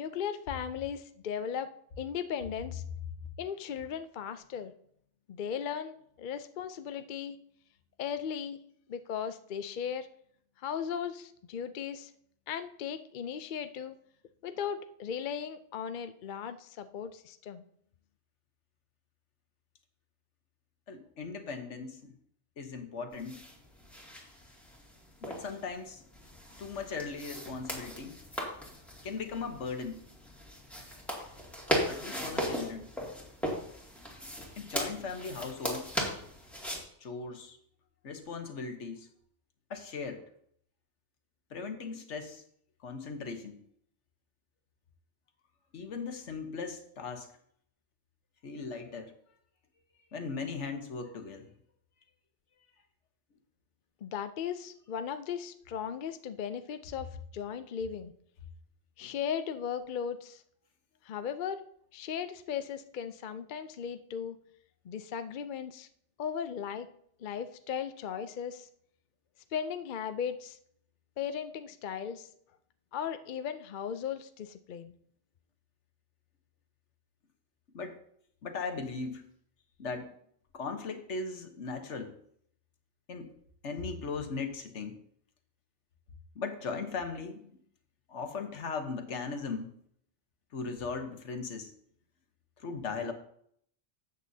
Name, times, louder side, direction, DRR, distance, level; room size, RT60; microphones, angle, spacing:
voice 1, 0.0-1.7 2.0-2.8 3.4-4.7 5.3-7.4 8.0-8.6 8.9-10.1 10.6-12.1 12.5-14.0 14.4-17.6 54.0-58.1 59.0-60.4 61.0-61.6 61.9-64.4 64.8-65.9 66.2-66.9 67.2-68.7 69.5-70.6 71.2-72.3 72.9-75.0, left 8 dB, 55° left, 10 dB, 0.6 m, -37 dB
voice 2, 20.9-22.1 22.6-23.4 25.2-26.0 26.6-28.1 29.0-30.0 31.9-32.9 34.6-35.9 37.0-37.6 38.0-39.1 39.7-40.3 41.5-42.4 42.8-43.6 45.7-47.3 48.4-49.1 50.1-51.5 59.0-59.1 77.7-78.0 78.4-79.3 79.8-80.1 80.5-82.1 83.1-83.3 83.6-84.9 86.3-87.6 88.1-89.7 90.5-91.7 92.6-93.1, left 4 dB, 75° left, 6 dB, 1.5 m, -38 dB
sound 1, 23.1-36.8, equal, ahead, 2.3 m, -38 dB
13.0 x 8.3 x 2.7 m, 0.67 s
omnidirectional pair, 1.2 m